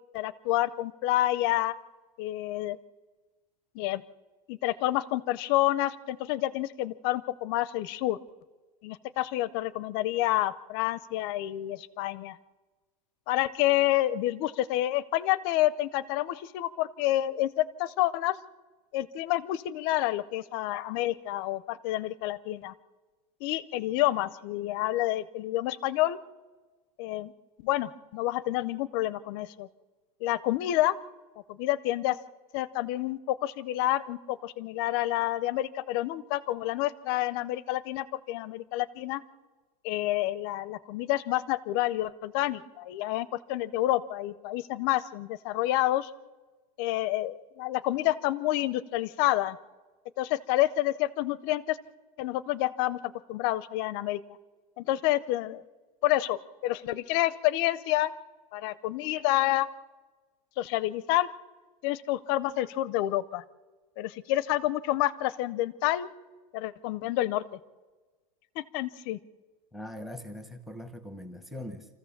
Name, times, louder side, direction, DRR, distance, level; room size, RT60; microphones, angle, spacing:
voice 1, 0.1-1.7 2.2-2.8 3.7-4.0 4.5-8.2 8.8-12.4 13.3-18.4 18.9-22.7 23.4-26.2 27.0-27.3 27.6-29.7 30.2-30.9 31.5-32.2 32.5-39.2 39.8-46.1 46.8-49.6 50.2-51.8 52.2-54.4 54.8-55.6 56.0-58.1 58.5-59.7 60.6-61.3 61.8-63.4 64.0-66.1 66.5-67.4 68.6-69.2, left 15 dB, 35° left, 18 dB, 0.5 m, -28 dB
voice 2, 69.7-71.9, left 1 dB, ahead, 9 dB, 0.9 m, -41 dB
26.5 x 14.5 x 7.1 m, 1.3 s
supercardioid pair, 175°, 21 cm